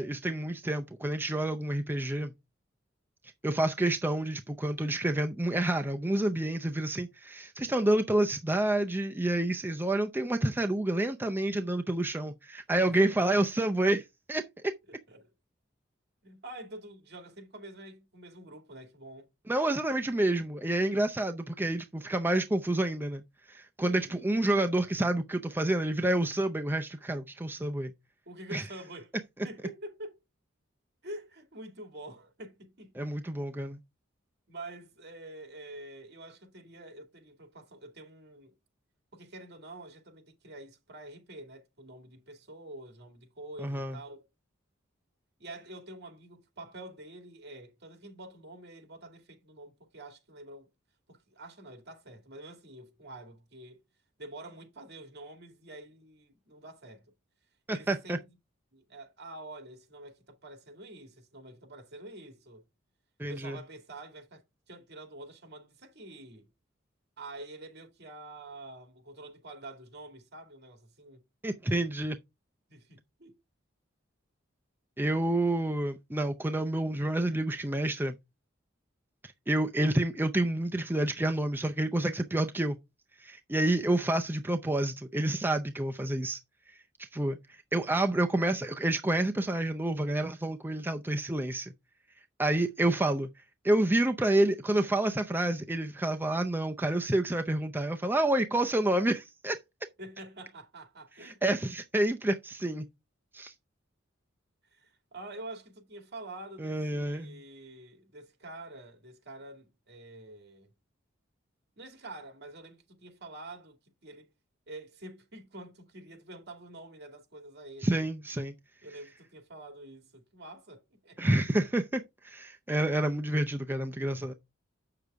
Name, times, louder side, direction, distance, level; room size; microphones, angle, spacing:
voice 1, 0.0-2.3 3.4-14.7 19.5-27.9 28.5-28.6 32.9-33.8 43.6-44.0 57.7-58.2 63.2-63.6 71.4-72.2 75.0-78.1 79.5-82.8 83.2-86.4 86.7-91.7 92.4-93.3 93.6-99.6 101.2-102.8 103.3-103.5 106.6-107.4 117.8-118.5 121.2-124.3, right 1 dB, 10° right, 0.5 m, -29 dB
voice 2, 12.8-13.4 15.1-15.3 16.2-19.3 23.8-24.2 28.3-29.1 29.4-30.2 31.0-33.1 34.5-38.5 39.1-44.2 45.4-50.7 51.1-53.8 54.2-57.0 57.7-58.2 58.7-62.6 63.3-66.5 67.2-71.2 72.7-73.4 83.5-83.6 100.0-101.4 104.7-110.7 111.8-113.8 114.0-114.3 114.7-118.0 118.8-121.2, right 2 dB, 55° right, 2.2 m, -47 dB
7.8 x 6.7 x 3.5 m
head